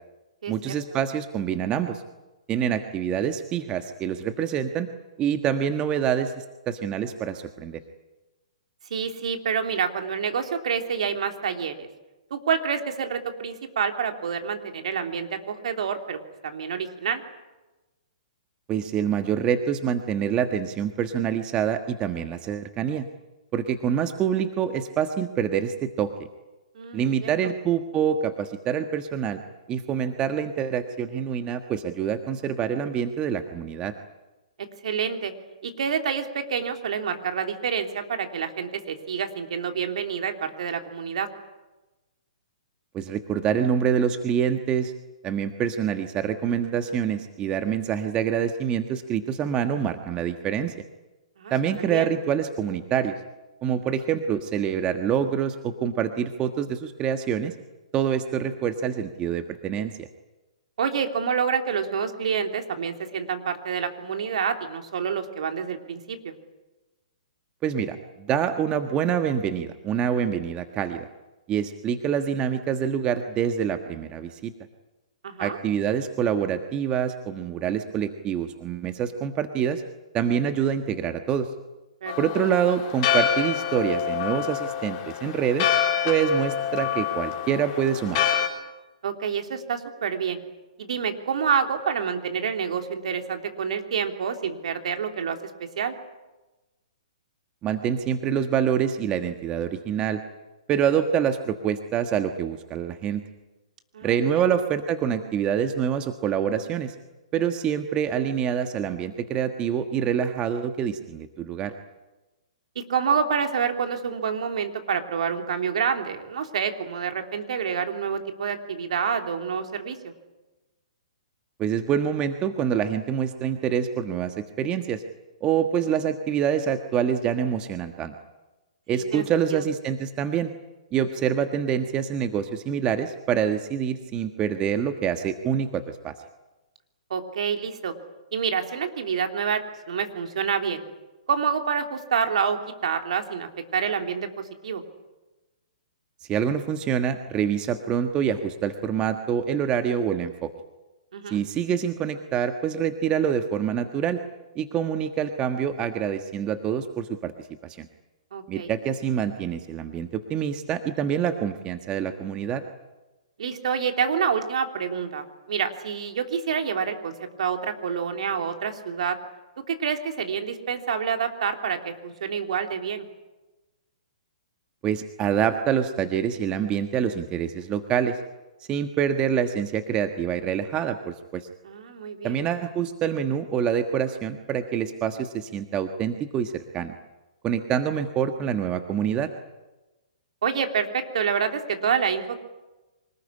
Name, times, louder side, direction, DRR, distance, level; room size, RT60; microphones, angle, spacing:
voice 1, 0.5-2.0 2.5-4.9 5.2-7.8 18.7-23.0 23.5-26.1 26.9-29.4 29.7-33.9 42.9-44.9 45.2-50.7 51.5-53.2 53.6-57.5 57.9-60.1 67.6-71.1 71.5-74.5 75.4-79.8 80.1-81.5 82.2-85.7 86.0-88.2 97.6-100.2 100.7-103.2 104.0-106.9 107.3-111.7 121.6-125.0 125.4-128.1 128.9-130.5 130.9-136.1 146.3-150.5 151.3-154.2 154.5-157.9 158.5-162.6 174.8-178.2 178.6-181.5 182.2-186.9 187.4-189.3, right 8 dB, 25° right, 7 dB, 1.4 m, -26 dB
voice 2, 8.9-11.9 12.3-17.2 26.7-27.5 34.8-35.3 35.6-41.3 51.4-51.5 51.9-52.1 60.8-66.3 75.2-75.6 82.0-82.2 89.0-90.4 90.8-95.4 95.8-95.9 103.9-104.5 112.7-120.1 128.9-129.2 129.5-129.6 137.1-137.9 138.3-140.9 141.3-144.8 151.1-151.4 158.3-158.7 163.4-169.2 169.7-173.1 181.6-182.4 190.4-192.4, right 7 dB, 65° right, 5 dB, 3.3 m, -27 dB
Church bell, 82.1-88.5, left 9 dB, 40° left, 3.8 m, -27 dB
25.0 x 20.0 x 9.9 m, 1.1 s
hypercardioid pair, 130°, 4 cm